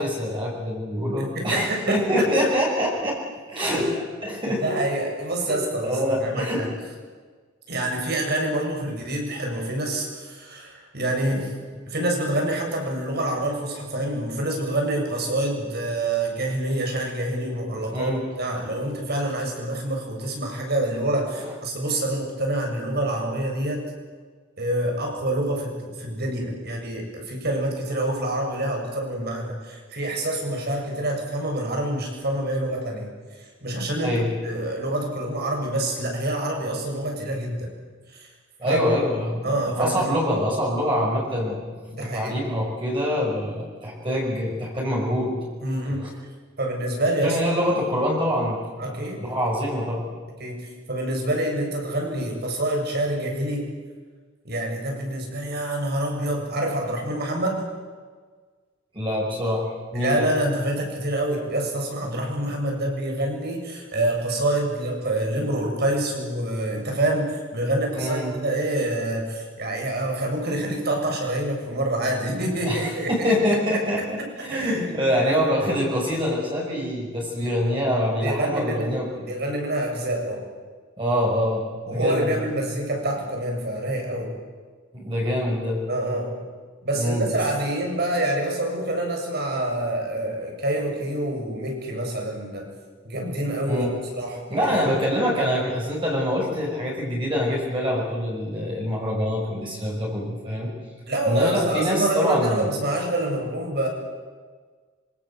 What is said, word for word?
السباق زي ما بيقولوا. ده حقيقة. بص يا اسطى، بس يعني في اغاني برضه في الجديد حلوه، في ناس يعني في ناس بتغني حتى باللغه العربيه الفصحى، فاهم؟ وفي ناس بتغني بقصائد آه، جاهليه، شعر جاهلي مغلطات مم. وبتاع. لو انت فعلا عايز تمخمخ وتسمع حاجه اللي هو، اصل بص انا مقتنع ان اللغه العربيه ديت آه، اقوى لغه في في الدنيا. يعني في كلمات كتير قوي في العربي لها اكتر من معنى، في احساس ومشاعر كتير هتفهمها من العربي مش هتفهمها باي لغه تانيه. مش عشان انتوا ايوه آه، لغتكم كلكم عربي بس، لا، هي العربي اصلا لغه تقيله جدا. ف ايوه ايوه، اه فانت، اصعب لغه اصعب لغه عامه ده حقيقي. كتعليم او كده، بتحتاج بتحتاج مجهود. مم. فبالنسبه لي غير ان هي اصلا، لغه القران طبعا، اكيد لغه عظيمه طبعا. اكيد، فبالنسبه لي ان انت تغني قصائد شعر جاهلي، يعني ده بالنسبه لي يا نهار ابيض. عارف عبد الرحمن محمد؟ لا بصراحه، لا مين لا ده؟ لا، انت فايتك كتير قوي يا اسطى. اسمع، عبد الرحمن محمد ده بيغني آه، قصائد لق- لامرؤ القيس، وانت فاهم، بيغني قصائد مم. كده ايه آه، يعني آه، ممكن يخليك تقطع شرايينك في مره عادي. يعني هو واخد القصيده نفسها بي... بس بيغنيها، بيلحنها بيغني وبيغنيها منها وكده. بيغني منها اجزاء، اه. اه اه، ده وهو اللي جامد بيعمل ده. المزيكا بتاعته كمان، فرايق قوي. ده جامد ده. اه اه. بس الناس مم. العاديين بقى، يعني مثلا ممكن انا اسمع آه، كايروكي وميكي مثلا، جامدين قوي يعني مم. بصراحه. لا انا بكلمك، انا بس انت لما قلت الحاجات الجديده انا جه في بالي على طول ال- المهرجانات والاسفاف ده كله، فاهم؟ لا انما والله، لا، اصل في اصل ناس المهرجانات دي انا ما طبعا. بسمعهاش غير لما بكون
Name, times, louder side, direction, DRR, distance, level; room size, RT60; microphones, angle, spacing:
voice 1, 0.0-3.2 3.5-4.8 5.5-6.7 17.8-18.2 21.4-21.5 34.0-34.3 38.6-41.7 42.0-45.4 45.9-46.1 47.2-50.1 58.9-60.3 67.9-68.3 72.6-79.1 81.0-82.3 84.9-85.8 86.9-87.4 93.6-93.9 94.5-100.7 101.3-102.7, equal, 25° right, -3 dB, 5.9 m, -25 dB
voice 2, 1.2-2.2 4.5-6.7 7.7-11.5 11.9-18.1 18.4-23.8 24.6-33.1 33.4-37.7 38.1-38.3 38.6-38.8 39.4-40.0 41.9-42.3 45.6-46.0 46.6-47.4 48.8-49.2 50.4-53.7 54.4-57.6 59.9-73.4 74.5-75.6 77.4-77.5 78.2-79.0 79.2-80.4 81.9-84.3 85.9-86.4 86.8-92.7 93.0-93.8 94.1-94.4 94.9-95.0 101.1-103.9, right 1 dB, 55° right, 1 dB, 8.0 m, -27 dB
26.5 x 25.5 x 7.9 m, 1.5 s
head